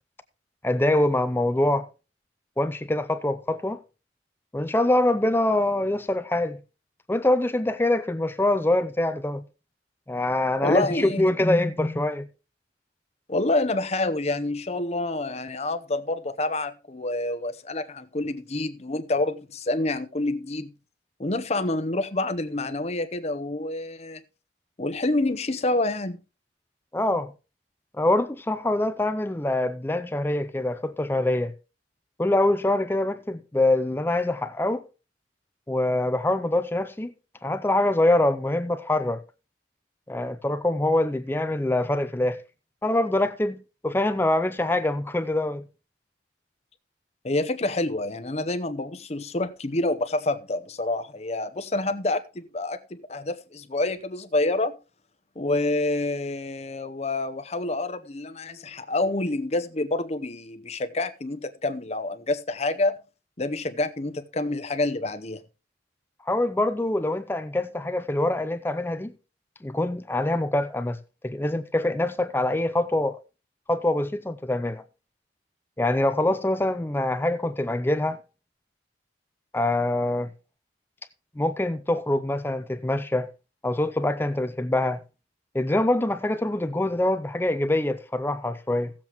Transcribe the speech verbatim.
أداوم على الموضوع وأمشي كده خطوة بخطوة، وإن شاء الله ربنا ييسّر الحال. وأنت برضه شِد حيلك في المشروع الصغير بتاعك دوّة، آآ أنا عايز أشوف والله نور كده يكبر شوية. والله أنا باحاول يعني إن شاء الله يعني هافضل برضه أتابعك و وأسألك عن كل جديد، وأنت برضه تسألني عن كل جديد، ونرفع من روح بعض المعنوية كده و والحلم نمشيه سوا يعني. آه. أنا برضه بصراحة بدأت أعمل بلان شهرية كده، خطة شهرية. كل أول شهر كده باكتب اللي أنا عايز أحققه، وباحاول ما اضغطش نفسي، حتى لو حاجة صغيرة المهم أتحرك. يعني التراكم هو اللي بيعمل فرق في الآخر. أنا بافضل أكتب وفي الآخر ما باعملش حاجة من كل دوّة. هي فكرة حلوة، يعني أنا دايمًا بابُص للصورة الكبيرة وباخاف أبدأ بصراحة. هي بُص أنا هابدأ أكتب أكتب أهداف أسبوعية كده صغيرة و و واحاول أقرّب للي أنا عايز أحققه، والإنجاز ب برضه بي بيشجّعك إن أنت تكمّل. لو أنجزت حاجة ده بيشجّعك إن أنت تكمّل الحاجة اللي بعديها. حاول برضه لو أنت أنجزت حاجة في الورقة اللي أنت عاملها دي، يكون عليها مكافأة مثلًا، تك لازم تكافئ نفسك على أي خطوة خطوة بسيطة أنت تعملها. يعني لو خلّصت مثلًا حاجة كنت مأجلها، آآ ممكن تخرج مثلًا تتمشى أو تطلب أكلة أنت بتحبها. الدنيا برضه محتاجة تربط الجهد دوّة بحاجة إيجابية تفرّحها شوية.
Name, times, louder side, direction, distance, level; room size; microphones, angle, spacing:
voice 1, 0.6-1.9 2.6-3.8 4.5-6.6 7.1-9.4 10.1-12.3 26.9-27.3 27.9-31.5 32.2-34.8 35.7-37.1 37.4-39.2 40.1-42.4 42.8-43.6 43.8-45.6 66.3-69.1 69.6-71.0 71.2-73.2 73.7-74.8 75.8-78.2 79.5-80.3 81.4-83.3 83.6-85.0 85.5-88.9, left 1 dB, 10° left, 0.4 m, -24 dB
voice 2, 10.6-11.2 13.3-20.7 21.2-24.2 24.8-26.2 47.2-54.8 55.4-63.0 63.4-65.4, left 2 dB, 35° left, 0.8 m, -27 dB
16.5 x 7.4 x 3.0 m
head